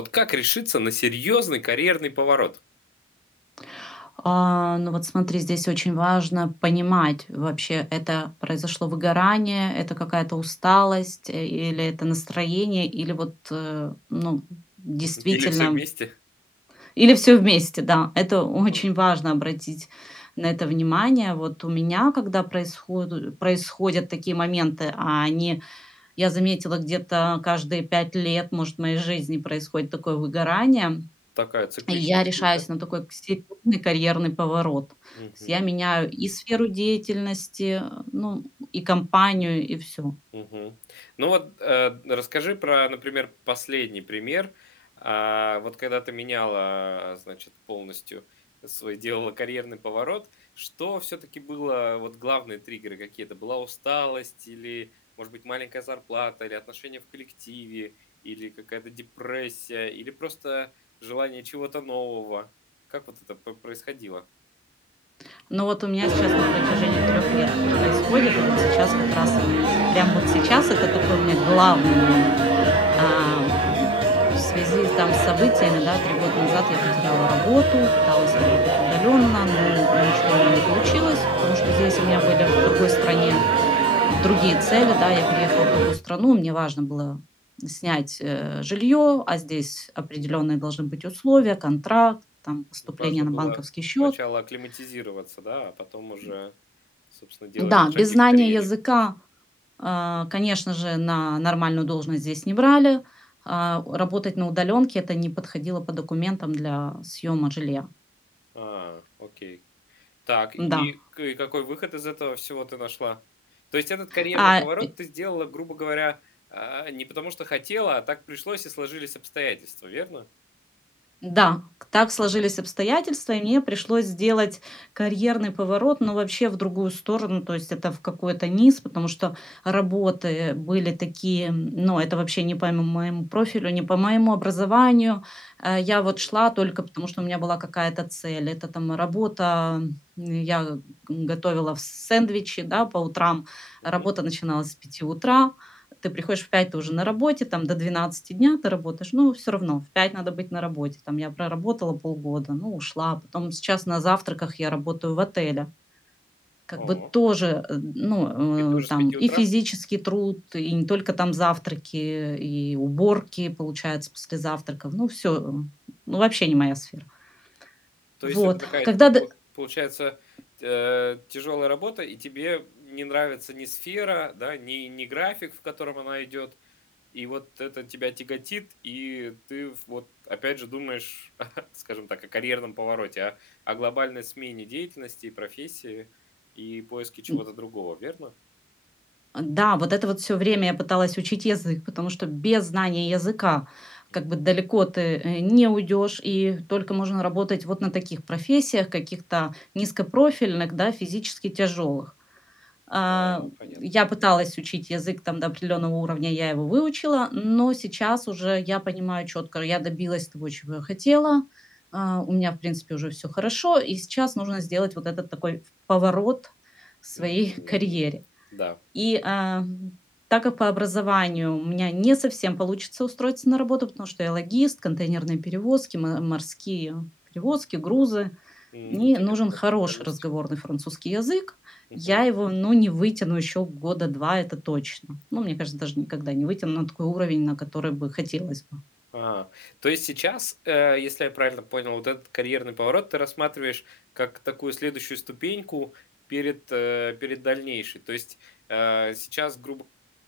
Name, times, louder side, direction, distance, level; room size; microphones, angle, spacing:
voice 1, 0.0-2.6 15.3-16.1 18.7-18.8 31.4-32.1 32.4-32.5 35.2-35.7 40.3-44.7 45.0-47.4 47.7-48.2 48.6-50.3 50.6-54.9 55.2-57.9 58.2-60.7 61.0-62.5 62.9-63.0 63.5-64.2 69.0-69.1 78.2-78.3 90.2-90.5 93.0-93.6 94.0-96.5 97.4-98.1 98.3-98.7 108.5-109.6 110.3-113.2 113.7-116.2 116.5-120.3 136.0-136.2 143.9-144.1 153.3-153.4 156.8-157.1 158.7-159.4 168.2-168.9 169.6-170.2 170.6-176.5 177.1-181.6 181.9-183.4 183.7-186.0 186.6-188.3 203.1-203.8 217.2-218.0 218.5-218.8 228.7-229.4 229.9-230.0 232.1-232.2 239.1-246.0 246.3-249.8, left 4 dB, 55° left, 0.5 m, -29 dB
voice 2, 3.6-14.4 14.8-15.8 16.8-25.9 26.2-31.0 31.9-33.4 33.6-38.4 38.7-40.1 65.2-69.5 69.9-87.2 87.6-92.2 92.5-92.6 93.0-93.5 93.8-94.1 96.2-96.3 97.6-99.1 99.8-103.0 103.5-107.9 110.6-110.9 114.4-114.6 121.2-121.6 121.9-140.8 141.1-155.7 156.7-165.7 166.1-167.0 168.3-169.3 187.3-187.4 189.3-202.1 202.9-203.5 203.8-211.4 211.9-215.2 215.4-215.6 215.9-216.4 217.0-218.2 219.0-219.9 220.3-227.1 227.4-228.3 228.9-235.0 235.3-238.6, equal, ahead, 0.3 m, -23 dB
sound 1, 66.0-86.0, right 2 dB, 30° right, 0.9 m, -21 dB
5.7 x 2.9 x 2.3 m
head